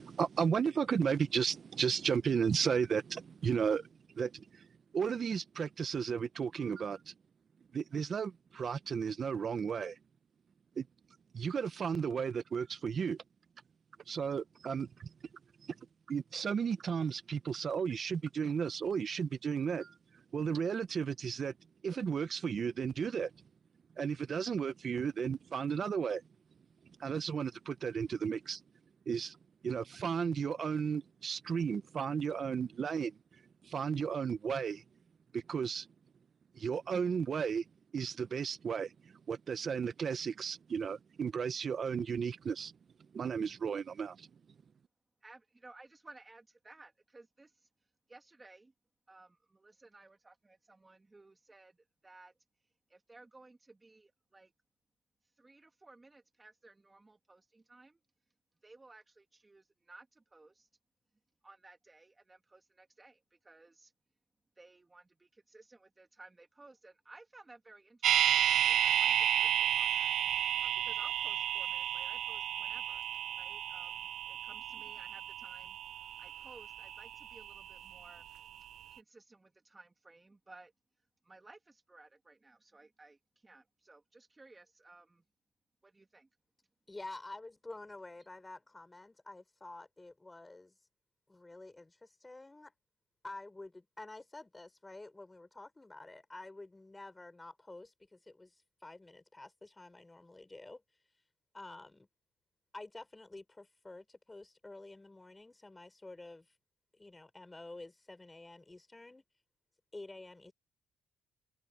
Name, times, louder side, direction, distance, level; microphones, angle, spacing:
voice 1, 0.0-3.9 4.1-4.7 4.9-7.1 7.7-10.0 10.8-10.9 11.3-13.2 14.1-15.1 15.6-15.8 16.1-19.9 20.3-21.5 21.8-23.3 24.0-26.2 27.0-28.6 29.1-29.4 29.6-33.1 33.6-34.8 35.3-35.9 36.5-37.6 37.9-42.7 43.1-44.3, right 6 dB, 50° right, 0.9 m, -34 dB
voice 2, 45.2-47.7 48.1-48.7 49.1-52.3 52.9-54.5 55.4-58.0 58.6-60.7 61.4-63.9 64.6-70.2 70.6-73.0 73.4-75.8 76.2-78.3 78.9-80.7 81.2-85.2 85.8-86.3, right 2 dB, 20° right, 2.7 m, -58 dB
sound 1, 68.0-78.1 78.4-78.5, right 11 dB, 70° right, 0.5 m, -32 dB
voice 3, 86.9-90.9 91.3-92.7 93.2-101.2 101.5-102.1 102.7-106.6 106.9-109.2 109.9-110.5, left 2 dB, 15° left, 6.2 m, -50 dB
cardioid pair, 90°, 0 cm